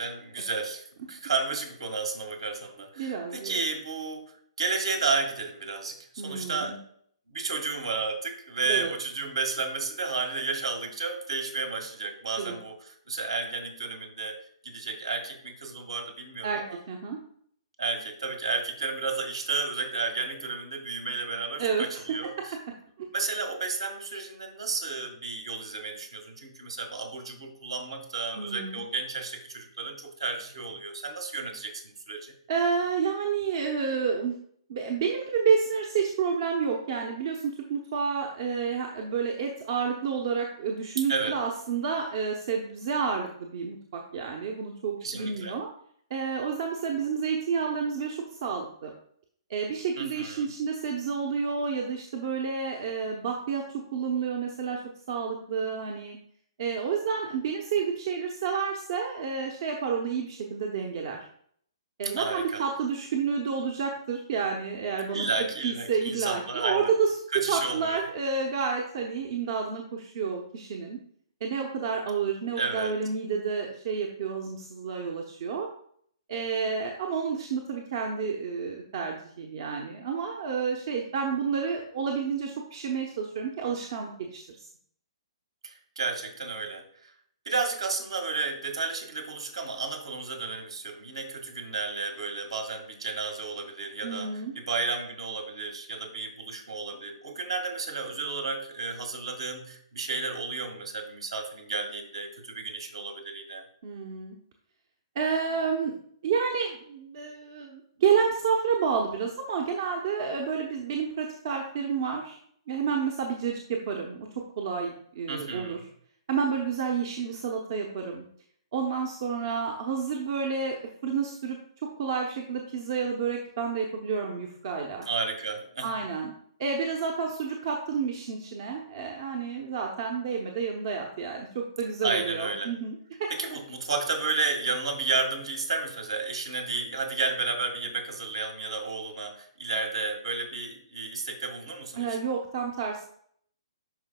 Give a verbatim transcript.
Yani güzel. Karmaşık bir konu aslına bakarsan da. Biraz, evet. Peki, bu geleceğe dair gidelim birazcık. Sonuçta Hımm. bir çocuğun var artık ve o Evet. çocuğun beslenmesi de hâliyle yaş aldıkça değişmeye başlayacak. Bazen Tabii. bu mesela ergenlik döneminde gidecek. Erkek mi kız mı bu arada bilmiyorum ama Erkek, hı hı. erkek. Tabii ki erkeklerin biraz da iştahı özellikle ergenlik döneminde büyümeyle beraber çok Evet. açılıyor. Mesela o beslenme sürecinde nasıl bir yol izlemeyi düşünüyorsun? Çünkü mesela abur cubur kullanmak da özellikle Hımm. o genç yaştaki çocukların çok tercihi oluyor. Sen nasıl yöneteceksin bu süreci? Eee, yani, ımm, be benim gibi beslenirse hiç problem yok. Yani, biliyorsun Türk mutfağı, eee, ha böyle et ağırlıklı olarak, ııı, düşünülse de Evet. aslında, eee, sebze ağırlıklı bir mutfak yani. Bunu çoğu kişi bilmiyor. Kesinlikle. Eee, o yüzden mesela bizim zeytinyağlarımız böyle çok sağlıklı. Eee, bir Hı şekilde işin hı. içinde sebze oluyor ya da, işte, böyle, eee, bakliyat çok kullanılıyor mesela çok sağlıklı, hani. Eee, o yüzden benim sevdiğim şeyleri severse, eee, şey yapar, onu iyi bir şekilde dengeler. Eee, zaten bir Harika. tatlı düşkünlüğü de olacaktır, yani, eğer bana İllaki, tepkiyse illaki. illaki. İnsanda Orada da aynen, sütlü kaçışı tatlılar, olmuyor. eee, gayet, hani, imdadına koşuyor kişinin. E, ne o kadar ağır ne o kadar öyle Evet. midede şey yapıyor, hazımsızlığa yol açıyor. Eee, ama onun dışında tabii kendi, eee, tercihi yani. Ama, eee, şey, ben bunları olabildiğince çok pişirmeye çalışıyorum ki alışkanlık geliştirsin. Gerçekten öyle. Birazcık aslında böyle detaylı şekilde konuştuk ama ana konumuza dönelim istiyorum. Yine kötü günlerle, böyle, bazen bir cenaze olabilir Hı ya da hı. bir bayram günü olabilir ya da bir buluşma olabilir. O günlerde mesela özel olarak, eee, hazırladığın bir şeyler oluyor mu? Mesela bir misafirin geldiğinde, kötü bir gün için olabilir yine. Hıı. Emm, yani, ııı, gelen misafire bağlı biraz ama genelde, eee, böyle biz benim pratik tariflerim var. Ve hemen mesela bir cacık yaparım. O çok kolay, Hı eee, hı. olur. Hemen böyle güzel yeşil bir salata yaparım. Ondan sonra hazır böyle fırına sürüp çok kolay bir şekilde pizza ya da börek ben de yapabiliyorum yufkayla. Harika. Aynen. Eee, bir de zaten sucuk kattın mı işin içine, eee, hani, zaten değme de yanında yat yani. Çok da güzel Aynen oluyor. Hı öyle. hı. Peki mut mutfakta, böyle, yanına bir yardımcı ister misin mesela? Eşine değil, "Hadi gel beraber bir yemek hazırlayalım." ya da oğluna ileride böyle bir, iii, istekte bulunur musun Eee, hiç? yok, tam tersi.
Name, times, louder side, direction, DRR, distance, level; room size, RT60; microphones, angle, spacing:
voice 1, 0.0-6.8 7.3-16.8 17.8-22.3 23.1-32.3 41.1-41.3 45.0-45.6 50.0-50.5 62.2-62.6 65.1-66.9 67.3-68.0 72.6-72.9 85.6-87.1 87.5-103.6 115.3-115.8 125.0-125.9 132.0-132.7 133.3-142.2, right 4 dB, 75° right, 3 dB, 1.8 m, -32 dB
voice 2, 3.0-3.6 6.2-6.8 8.7-8.9 12.4-12.6 16.4-16.6 16.9-17.2 21.6-22.2 23.0-23.1 28.3-28.8 32.5-34.4 34.7-45.7 46.1-48.9 49.5-53.6 53.9-54.8 55.1-56.2 56.6-61.2 62.0-65.3 65.6-71.0 71.4-75.7 76.3-84.7 94.0-94.5 103.8-104.4 105.1-105.9 106.2-112.4 112.7-114.3 114.6-115.8 116.3-118.2 118.7-120.8 121.0-125.1 125.8-126.3 126.6-133.3 142.0-143.0, right 6 dB, 50° right, 1 dB, 0.9 m, -30 dB
11.5 x 4.7 x 2.3 m, 0.63 s
figure-of-eight pair, 125°, 3 cm